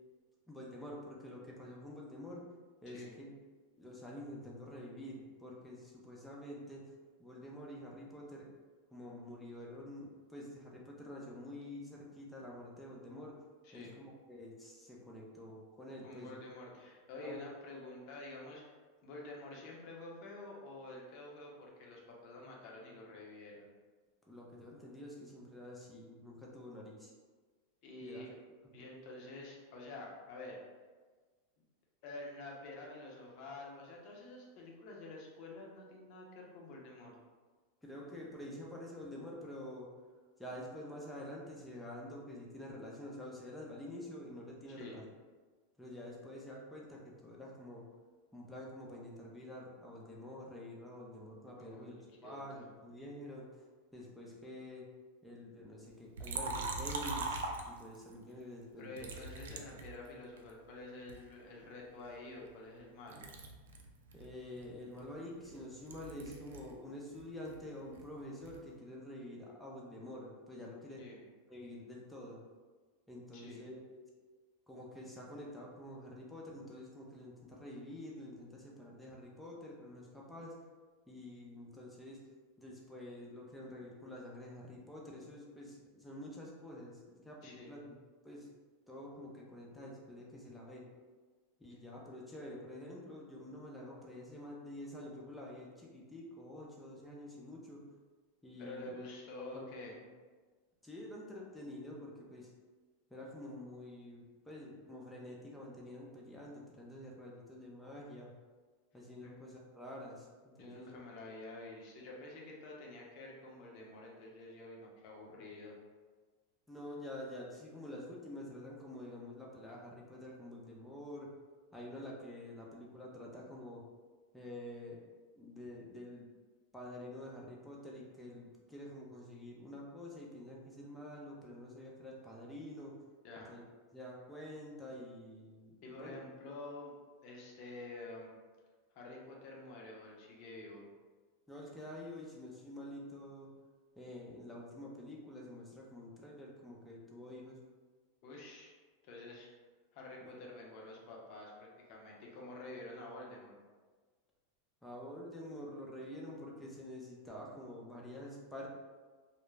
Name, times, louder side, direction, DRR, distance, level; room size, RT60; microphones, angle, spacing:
voice 1, 0.5-2.4 2.8-3.3 3.8-6.9 7.2-8.5 8.9-13.4 13.7-16.4 17.2-17.4 24.3-27.1 28.0-28.2 37.8-39.9 40.4-45.0 45.8-47.9 48.3-52.0 52.2-53.6 53.9-54.8 55.2-59.1 59.5-59.7 64.1-71.0 71.5-72.4 73.1-74.0 74.7-80.6 81.1-82.2 82.6-87.9 88.2-88.5 88.9-90.9 91.6-97.8 98.4-99.0 99.4-100.1 100.8-102.5 103.1-108.3 108.9-110.3 110.6-111.0 116.7-121.3 121.7-123.8 124.3-125.0 125.4-126.3 126.7-132.9 133.5-133.6 133.9-136.2 141.5-143.5 144.0-147.6 150.2-150.3 154.8-158.7, left 1 dB, 5° left, -3 dB, 0.5 m, -48 dB
voice 2, 13.6-13.9 16.0-18.6 19.0-23.6 27.8-28.4 28.7-30.6 32.0-37.1 44.7-45.0 51.6-52.7 58.8-63.2 71.0-71.2 73.3-73.6 87.4-87.7 98.6-100.0 109.2-109.4 110.5-115.7 133.2-133.5 135.8-136.9 137.2-138.3 138.9-140.9 148.2-148.7 149.0-149.5 149.9-153.5, left 2 dB, 55° left, -2 dB, 0.7 m, -49 dB
Liquid, 56.2-58.1 59.0-60.5 61.1-62.8 63.1-66.8 67.1-68.7, right 3 dB, 90° right, 0.3 m, -42 dB
2.3 x 2.0 x 3.1 m, 1.4 s
supercardioid pair, 125°, 0 cm